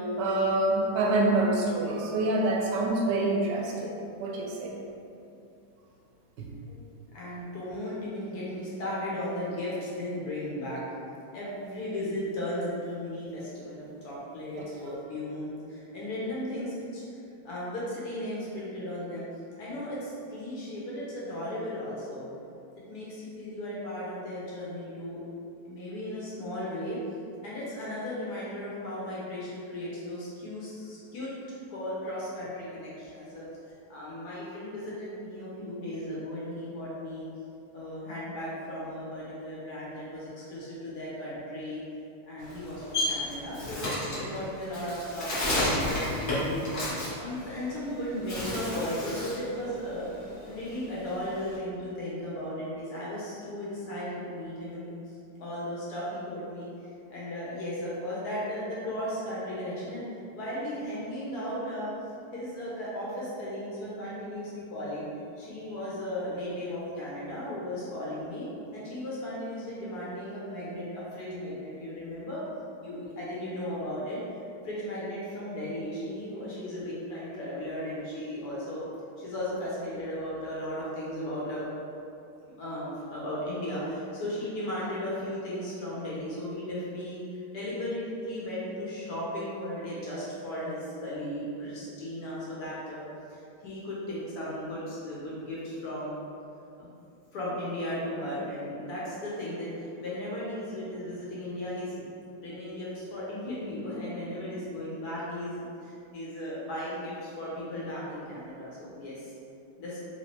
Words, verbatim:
Uh, Pavan Bhatt story. So yeah, that sounds very interesting. What do you say? me started on the gifts they bring back. Every visit turns into a mini festival of chocolates, perfumes, and random things which uh, with city names printed on them. I know it's cliche, but it's adorable also. It makes you feel you are part of their journey too, maybe in a small way. And it's another reminder of how migration creates those cute, cute cross country connections. Uh, Um, my friend visited me a few days ago and he bought me a handbag from a particular brand that was exclusive to their country, and he was from Canada. So he bought me a lot of chocolates and jewelry and, and some good makeup also. So it was a really adorable thing to think about. At least I was too excited to meet him and all those stuff he bought me. And uh, yes, of course, that uh, the cross country connection. And while we hanging out, uh, his uh, co- office colleagues were continuously calling. She was a native of Canada who was calling me, and she was continuously demanding a magnet, a fridge magnet. You remember? You, I think you know about it. Fridge magnet from Delhi. She she's a big time traveler, and she also she's also fascinated about a lot of things about uh, uh, f- about India. So she demanded a few things from Delhi. So we def- we deliberately went to shopping one day just for his colleague Christina, so that uh, he could take some good s- uh, good gift from uh, from India to her. And that's the thing, that whenever he's vi- visiting India, he's bringing gifts for Indian people, and whenever he's going back, he's he's uh, buying gifts for people back in Canada. So yes, this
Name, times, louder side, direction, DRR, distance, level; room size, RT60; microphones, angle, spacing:
voice 1, 0.2-4.7 6.4-6.5 14.8-14.9, right 2 dB, 80° right, -1 dB, 1.2 m, -26 dB
voice 2, 7.1-10.8 11.3-17.0 17.4-19.3 19.6-22.3 22.9-25.2 25.6-27.0 27.4-31.3 31.7-33.4 33.9-37.3 37.7-41.8 42.3-43.8 44.2-46.8 47.2-50.1 50.4-55.0 55.4-56.7 57.1-60.0 60.3-61.9 62.3-65.1 65.4-72.4 72.8-78.8 79.2-81.7 82.6-96.3 96.8-96.9 97.3-102.0 102.4-109.3 109.8-110.0, left 1 dB, 65° left, -7 dB, 1.2 m, -36 dB
Bird, 42.4-47.9 48.2-49.5 49.8-51.5, left 1 dB, 40° left, 0.7 m, -31 dB
3.2 x 3.0 x 2.8 m, 2.6 s
omnidirectional pair, 1.9 m